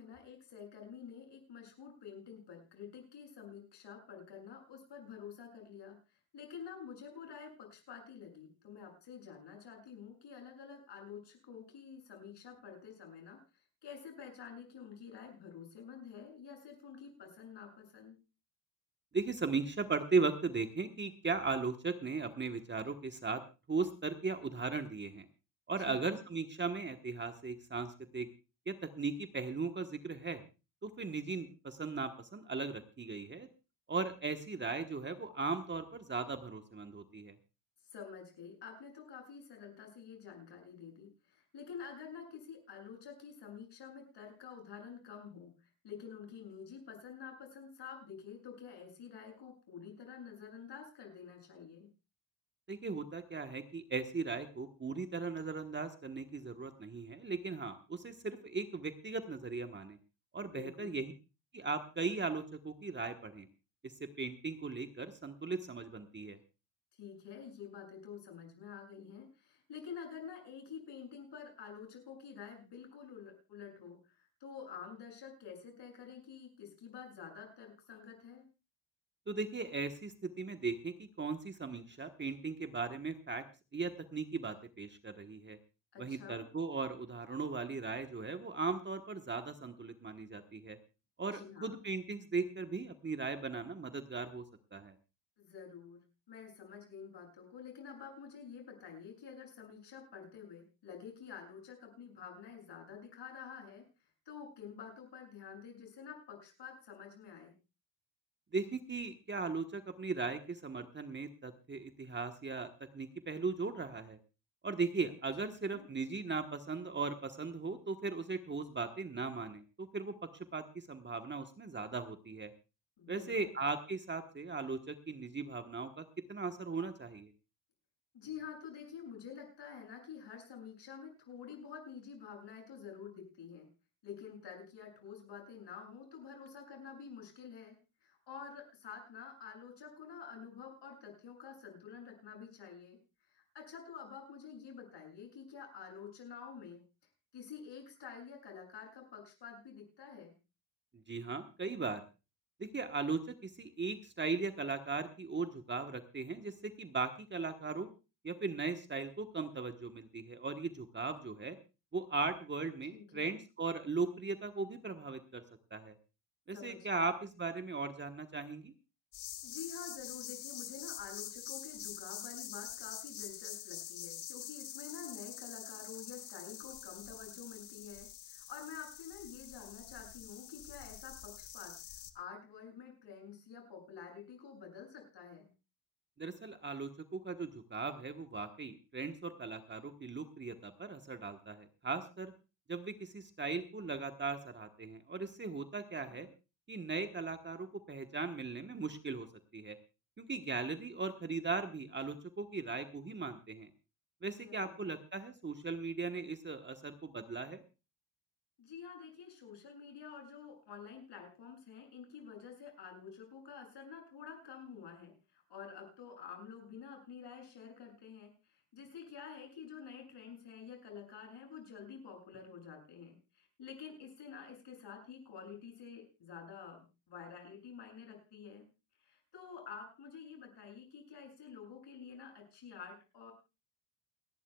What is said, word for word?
ना एक सहकर्मी ने एक मशहूर पेंटिंग पर क्रिटिक की समीक्षा पढ़कर ना उस पर भरोसा कर लिया। लेकिन ना मुझे वो राय पक्षपाती लगी। तो मैं आपसे जानना चाहती हूँ कि अलग-अलग आलोचकों की समीक्षा पढ़ते समय ना कैसे पहचाने कि उनकी राय भरोसेमंद है या सिर्फ उनकी पसंद नापसंद। देखिए, समीक्षा पढ़ते वक्त देखें कि क्या आलोचक ने अपने विचारों के साथ ठोस तर्क या उदाहरण दिए हैं। और ठीक अगर है। समीक्षा में ऐतिहासिक, सांस्कृतिक या तकनीकी पहलुओं का जिक्र है, तो फिर निजी पसंद नापसंद अलग रखी गई है। और ऐसी राय जो है वो आमतौर पर ज़्यादा भरोसेमंद होती है। समझ गई। आपने तो काफ़ी सरलता से ये जानकारी दे दी। लेकिन अगर ना किसी आलोचक की समीक्षा में तर्क का उदाहरण कम हो, लेकिन उनकी निजी पसंद-नापसंद साफ दिखे, तो क्या ऐसी राय को पूरी तरह नज़रअंदाज कर देना चाहिए? देखिए, होता क्या है कि ऐसी राय को पूरी तरह नज़रअंदाज करने की ज़रूरत नहीं है, लेकिन हाँ, उसे सिर्फ एक व्यक्तिगत नज़रिया मानें। और बेहतर बिल्कुल। यही है कि आप कई आलोचकों की राय पढ़ें। इससे पेंटिंग को लेकर संतुलित समझ बनती है। ठीक है, ये बातें तो समझ में आ गई हैं। लेकिन अगर ना एक ही पेंटिंग पर आलोचकों की राय बिल्कुल उल उलट हो, तो आम दर्शक कैसे तय करें कि किसकी बात ज़्यादा तर्कसंगत है? तो देखिए, ऐसी स्थिति में देखें कि कौन सी समीक्षा पेंटिंग के बारे में फैक्ट्स या तकनीकी बातें पेश कर रही है। वहीं अच्छा। तर्कों और उदाहरणों वाली राय जो है वो आमतौर पर ज़्यादा संतुलित मानी जाती है। और जी खुद हाँ। पेंटिंग्स देखकर भी अपनी राय बनाना मददगार हो सकता है। ज़रूर, मैं समझ गई इन बातों को, लेकिन अब आप मुझे ये बताइए कि अगर समीक्षा पढ़ते हुए लगे कि आलोचक अपनी भावनाएँ ज़्यादा दिखा रहा है, तो किन बातों पर ध्यान दें जिससे ना पक्षपात समझ में आए? देखें कि क्या आलोचक अपनी राय के समर्थन में तथ्य, इतिहास या तकनीकी पहलू जोड़ रहा है। और देखिए, अगर ठीक है। सिर्फ निजी नापसंद और पसंद हो तो फिर उसे ठोस बातें ना माने, तो फिर वो पक्षपात की संभावना उसमें ज़्यादा होती है। वैसे बिल्कुल। आपके हिसाब से आलोचक की निजी भावनाओं का कितना असर होना चाहिए? जी हाँ, तो देखिए मुझे लगता है ना कि हर समीक्षा में थोड़ी बहुत निजी भावनाएँ तो ज़रूर दिखती हैं, लेकिन तर्क या ठोस बातें ना हो तो भरोसा करना भी मुश्किल है। और साथ ना आलोचक को ना अनुभव और तथ्यों का संतुलन रखना भी चाहिए। अच्छा, तो अब आप मुझे ये बताइए कि क्या आलोचनाओं में किसी एक स्टाइल या कलाकार का पक्षपात भी दिखता है? जी हाँ, कई बार। देखिए, आलोचक किसी एक स्टाइल या कलाकार की ओर झुकाव रखते हैं, जिससे कि बाकी कलाकारों या फिर नए स्टाइल को कम तवज्जो मिलती है। और ये झुकाव जो है वो आर्ट वर्ल्ड में ठीक है। ट्रेंड्स और लोकप्रियता को भी प्रभावित कर सकता है। वैसे समझ क्या गई। आप इस बारे में और जानना चाहेंगी? जी हाँ, ज़रूर। देखिए, मुझे ना आलोचकों के झुकाव वाली बात काफ़ी दिलचस्प लगती है, क्योंकि इसमें ना नए कलाकारों या स्टाइल को कम तवज्जो मिलती है। और मैं आपसे ना ये जानना चाहती हूँ कि क्या ऐसा पक्षपात आर्ट वर्ल्ड में ट्रेंड्स या पॉपुलैरिटी को बदल सकता है? दरअसल आलोचकों का जो झुकाव है वो वाकई ट्रेंड्स और कलाकारों की लोकप्रियता पर असर डालता है, खासकर जब वे किसी स्टाइल को लगातार सराहते हैं। और इससे होता क्या है कि नए कलाकारों को पहचान मिलने में मुश्किल हो सकती है, क्योंकि गैलरी और खरीदार भी आलोचकों की राय को ही मानते हैं। वैसे क्या आपको हाँ। लगता है सोशल मीडिया ने इस असर को बदला है? जी हाँ, देखिए सोशल मीडिया और जो ऑनलाइन प्लेटफॉर्म्स हैं, इनकी वजह से आलोचकों का असर ना थोड़ा कम हुआ है। और अब तो आम लोग भी ना अपनी राय शेयर करते हैं, जिससे क्या है कि जो नए ट्रेंड्स हैं या कलाकार हैं वो जल्दी पॉपुलर हो जाते हैं। लेकिन इससे ना इसके साथ ही क्वालिटी से ज़्यादा वायरलिटी मायने रखती है। तो आप मुझे ये बताइए कि क्या इससे लोगों के लिए ना अच्छी आर्ट और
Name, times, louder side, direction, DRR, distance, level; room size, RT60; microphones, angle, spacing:
voice 1, 0.0-6.0 6.3-13.4 13.8-18.2 25.8-26.1 37.9-45.5 45.8-51.9 60.5-61.0 67.0-78.5 85.9-86.5 91.3-91.8 95.4-96.0 96.3-103.9 104.3-107.5 115.4-115.9 123.0-123.3 128.1-133.7 134.0-143.0 143.3-146.8 147.3-150.3 162.9-163.4 166.5-167.1 169.4-181.7 182.1-185.5 196.0-196.3 204.4-204.8 208.6-228.7 229.0-233.3, left 7 dB, 60° left, 1 dB, 7.7 m, -49 dB
voice 2, 19.1-23.4 23.7-25.2 25.7-28.3 28.7-30.4 30.8-33.5 33.9-37.4 52.7-60.0 60.3-61.1 61.5-63.5 63.8-66.4 79.3-83.4 83.7-85.6 86.0-90.8 91.2-94.5 94.7-94.9 108.5-114.2 114.6-122.5 123.1-127.3 151.1-152.0 152.6-157.9 158.2-161.6 161.9-165.4 165.7-165.9 166.5-168.7 186.2-192.3 192.7-196.3 196.7-199.3 199.5-199.8 200.2-203.7 204.2-207.6, right 4 dB, 25° right, 7 dB, 1.2 m, -38 dB
sound 1, 169.1-182.1, left 12 dB, 80° left, 1.6 m, -46 dB
29.0 x 11.0 x 2.3 m, 0.29 s
cardioid pair, 105°, 46 cm